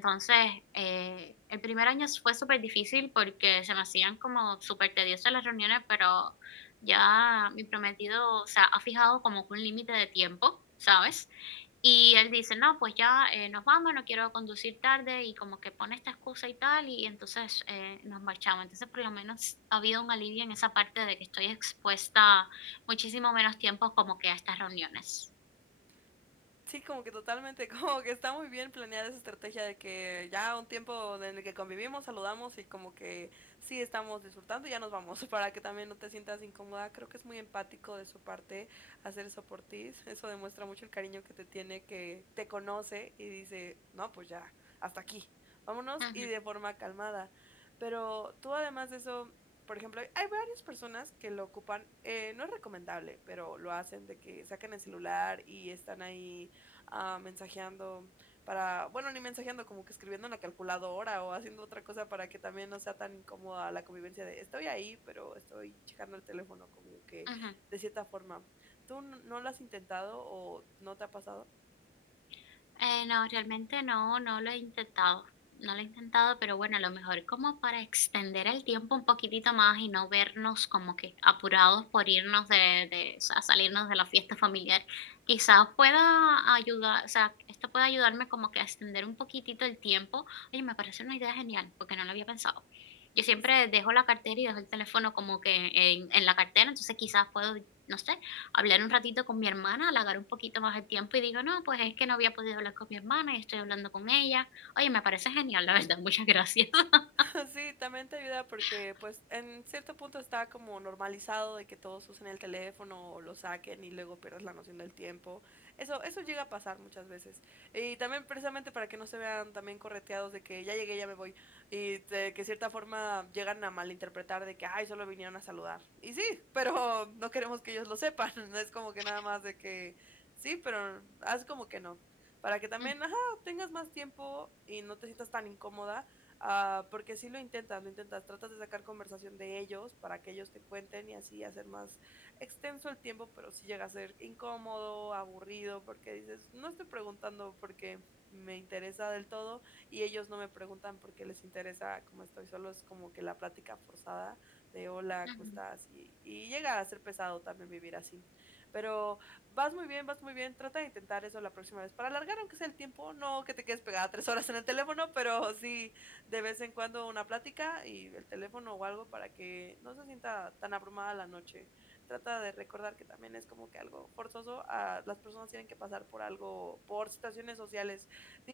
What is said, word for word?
Entonces, eh, el primer año fue súper difícil porque se me hacían como súper tediosas las reuniones, pero ya mi prometido, o sea, ha fijado como que un límite de tiempo, ¿sabes? Y él dice, no, pues ya eh, nos vamos, no quiero conducir tarde y como que pone esta excusa y tal, y entonces eh, nos marchamos. Entonces, por lo menos ha habido un alivio en esa parte de que estoy expuesta muchísimo menos tiempo como que a estas reuniones. Sí, como que totalmente, como que está muy bien planeada esa estrategia de que ya un tiempo en el que convivimos, saludamos y como que sí estamos disfrutando y ya nos vamos, para que también no te sientas incómoda. Creo que es muy empático de su parte hacer eso por ti. Eso demuestra mucho el cariño que te tiene, que te conoce y dice, no, pues ya, hasta aquí, vámonos, y Ujú, de forma calmada. Pero tú además de eso, por ejemplo, hay hay varias personas que lo ocupan, eh, no es recomendable, pero lo hacen de que sacan el celular y están ahí ah, mensajeando para, bueno, ni mensajeando, como que escribiendo en la calculadora o haciendo otra cosa para que también no sea tan incómoda la convivencia de estoy ahí, pero estoy checando el teléfono, como que ujú. de cierta forma. ¿Tú n- no lo has intentado o no te ha pasado? Eh, no, realmente no, no lo he intentado. No lo he intentado, pero bueno, a lo mejor como para extender el tiempo un poquitito más y no vernos como que apurados por irnos de, de, o sea, salirnos de la fiesta familiar, quizás pueda ayudar, o sea, esto puede ayudarme como que a extender un poquitito el tiempo. Oye, me parece una idea genial, porque no lo había pensado. Yo siempre dejo la cartera y dejo el teléfono como que en, en la cartera, entonces quizás puedo, no sé, hablar un ratito con mi hermana, alargar un poquito más el tiempo y digo, no, pues es que no había podido hablar con mi hermana y estoy hablando con ella. Oye, me parece genial, la verdad, muchas gracias. Sí, también te ayuda porque pues en cierto punto está como normalizado de que todos usen el teléfono o lo saquen y luego pierdes la noción del tiempo. Eso, eso llega a pasar muchas veces. Y también precisamente para que no se vean también correteados de que ya llegué, ya me voy. Y de que de cierta forma llegan a malinterpretar de que, ay, solo vinieron a saludar. Y sí, pero no queremos que ellos lo sepan. Es como que nada más de que, sí, pero haz como que no. Para que también, ajá, tengas más tiempo y no te sientas tan incómoda. Ah, porque sí lo intentas, lo intentas, tratas de sacar conversación de ellos para que ellos te cuenten y así hacer más extenso el tiempo, pero sí llega a ser incómodo, aburrido, porque dices, no estoy preguntando porque me interesa del todo y ellos no me preguntan porque les interesa como estoy, solo es como que la plática forzada de hola, ¿cómo Ujú. estás? Y, y llega a ser pesado también vivir así. Pero vas muy bien, vas muy bien. Trata de intentar eso la próxima vez. Para alargar, aunque sea el tiempo, no que te quedes pegada tres horas en el teléfono, pero sí de vez en cuando una plática y el teléfono o algo para que no se sienta tan abrumada la noche. Trata de recordar que también es como que algo forzoso. A las personas tienen que pasar por algo, por situaciones sociales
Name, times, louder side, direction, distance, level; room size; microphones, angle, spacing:
voice 1, 0.0-25.2 46.0-46.3 67.3-67.5 72.8-75.2 75.6-87.3 87.6-92.5 92.8-107.3 108.6-108.8 155.3-155.4, left 9 dB, 85° left, 0.4 m, -29 dB
voice 2, 26.7-41.2 41.5-49.3 49.7-71.4 107.2-132.0 132.4-136.0 136.4-142.3 142.6-148.0 148.3-178.5, right 1 dB, 10° right, 0.4 m, -42 dB
13.5 x 4.9 x 2.3 m
head